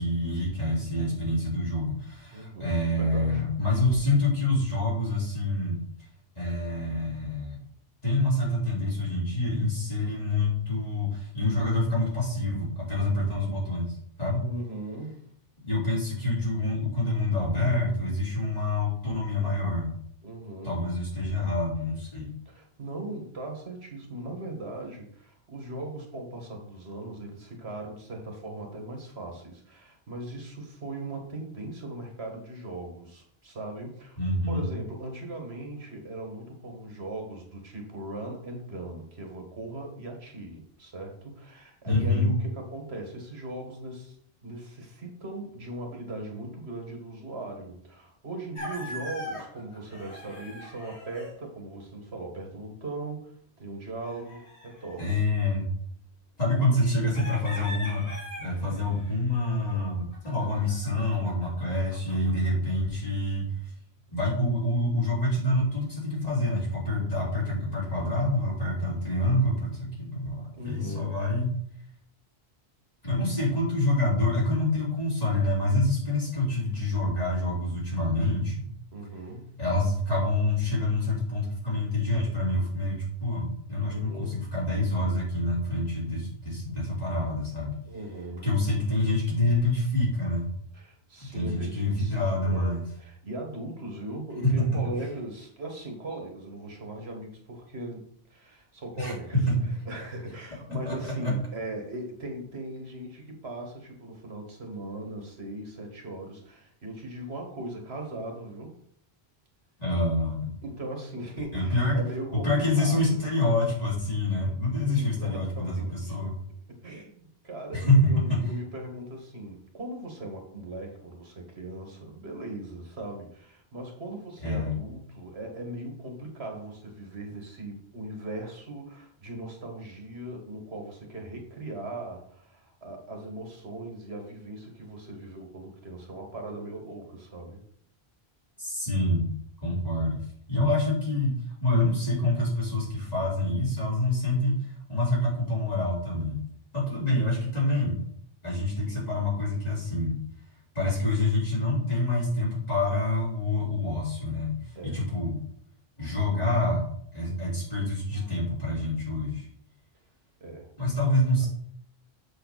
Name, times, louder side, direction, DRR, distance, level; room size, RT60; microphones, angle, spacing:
voice 1, 0.0-5.8 6.3-7.6 8.0-14.5 15.6-19.9 20.6-22.3 34.2-34.6 41.8-42.3 55.0-55.7 56.4-58.1 58.4-63.5 64.1-71.6 73.0-78.7 79.6-87.7 88.4-90.5 91.2-92.8 94.4-94.8 99.0-99.6 100.8-101.3 109.8-110.5 111.5-112.0 112.3-116.4 117.7-118.4 124.4-124.7 138.6-139.3 139.6-140.2 140.5-146.4 146.7-148.0 148.4-150.2 150.7-155.4 156.0-159.5 160.8-161.5, left 2 dB, 40° left, -6 dB, 3.2 m, -27 dB
voice 2, 2.3-3.4 14.4-15.3 20.2-20.7 22.5-34.2 34.5-44.2 44.4-55.2 70.6-71.1 78.9-79.6 83.9-84.4 87.9-88.5 90.7-92.7 93.0-98.0 98.3-99.4 99.9-108.8 110.6-113.2 114.8-116.2 116.7-137.6 154.8-155.0 160.4-160.7 161.0-161.1 161.4-161.5, right 1 dB, 75° right, 2 dB, 2.1 m, -39 dB
sound 1, 48.5-51.4 54.0-55.2 57.1-62.5, equal, 85° left, 2.3 m, -41 dB
7.8 x 7.0 x 4.1 m, 0.65 s
omnidirectional pair, 1.1 m